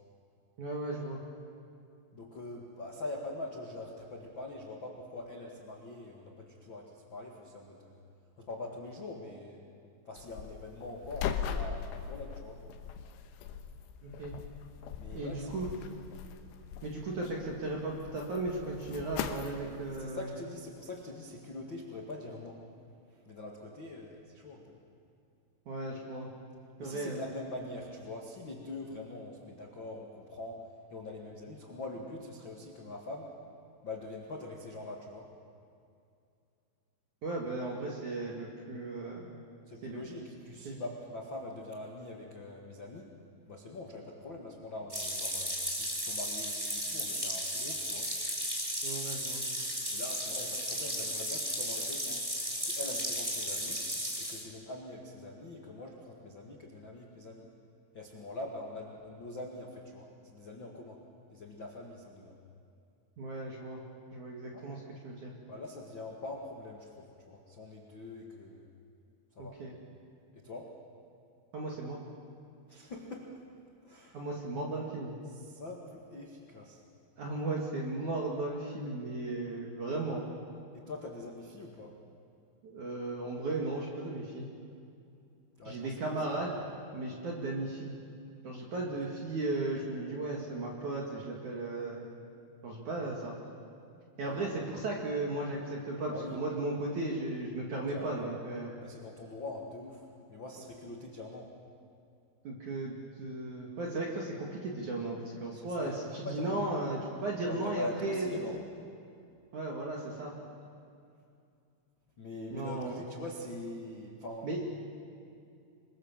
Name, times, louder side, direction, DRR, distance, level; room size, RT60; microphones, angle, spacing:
voice 1, 0.6-1.2 14.0-14.3 15.1-15.7 16.8-20.3 25.7-26.3 26.8-27.2 37.2-39.4 39.8-40.0 40.6-40.8 48.8-49.5 63.2-63.8 64.1-65.3 69.4-69.7 71.5-72.0 74.1-75.2 77.2-80.3 82.6-84.5 85.6-86.6 86.9-87.9 88.4-92.1 92.6-93.3 94.2-98.8 102.4-108.3 109.5-110.3 112.5-113.0 114.4-114.6, right 2 dB, 50° right, -1 dB, 2.8 m, -36 dB
voice 2, 2.1-8.0 8.4-9.6 10.0-12.6 14.9-15.5 15.9-16.0 20.0-22.6 23.2-24.8 26.8-30.6 30.9-33.3 33.8-35.3 39.7-43.0 43.5-48.1 49.9-52.3 52.6-53.8 54.2-57.5 57.9-61.0 61.3-62.4 64.5-64.7 65.4-68.7 69.3-69.6 70.3-70.7 72.7-73.2 73.8-74.3 75.3-76.8 80.7-81.9 85.6-86.4 94.2-94.6 96.1-96.4 97.9-98.3 98.8-101.5 105.5-106.6 107.5-108.6 112.2-114.5, left 2 dB, 65° left, 0 dB, 1.1 m, -43 dB
sound 1, 10.1-20.1, left 8 dB, 90° left, 3.6 m, -40 dB
sound 2, 44.9-54.4, equal, 5° right, 2.4 m, -35 dB
26.5 x 23.5 x 7.4 m, 2.5 s
omnidirectional pair, 5.6 m